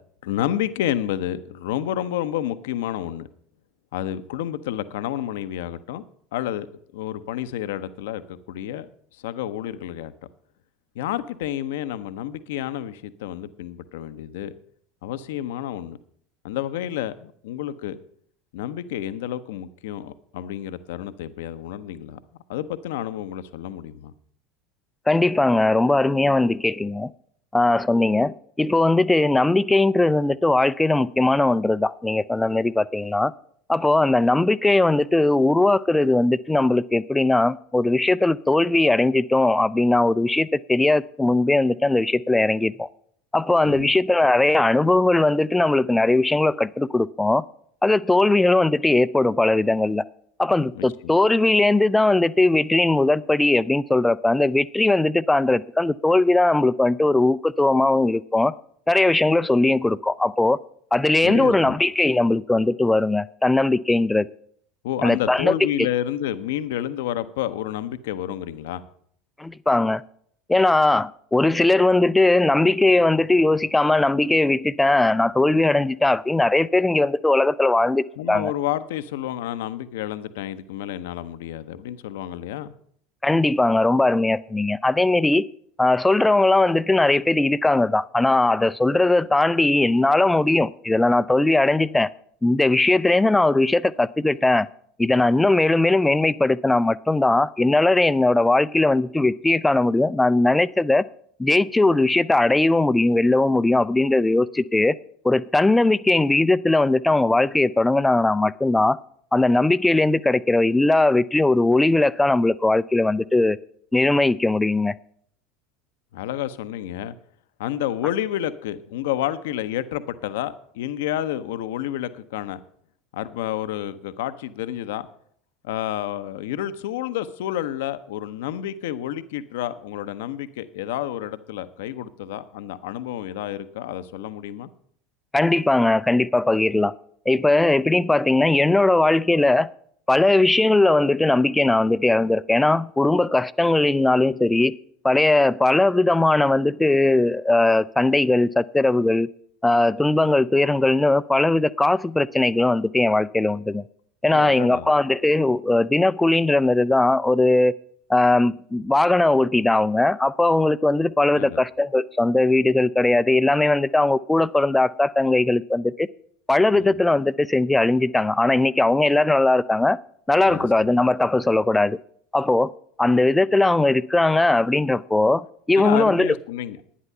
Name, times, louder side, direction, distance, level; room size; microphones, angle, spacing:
voice 1, 0.2-3.3 3.9-6.0 6.3-6.7 6.9-8.9 9.2-10.1 10.9-14.5 15.0-16.0 16.4-18.0 18.5-22.2 22.5-24.1 43.6-43.9 50.8-51.1 61.2-61.7 64.8-68.8 78.2-82.7 116.1-117.1 117.6-122.6 123.1-125.1 125.6-134.7 154.3-154.9 161.3-161.6 166.7-167.0 170.5-170.7 175.7-176.8, left 12 dB, 65° left, 0.7 m, -30 dB
voice 2, 25.1-27.1 27.5-33.3 33.7-42.9 43.3-47.4 47.8-50.0 50.4-58.5 58.9-60.6 60.9-64.3 65.0-65.9 69.4-70.0 70.5-78.5 83.2-85.4 85.8-92.1 92.4-94.7 95.0-101.0 101.4-105.0 105.2-109.0 109.3-113.6 113.9-114.9 135.3-136.9 137.3-139.7 140.1-144.7 145.0-149.3 149.6-153.8 154.2-157.7 158.1-166.1 166.5-170.0 170.3-172.0 172.3-172.7 173.0-176.3, left 2 dB, 10° left, 0.4 m, -19 dB
11.5 x 9.8 x 5.6 m
figure-of-eight pair, 75°, 0 cm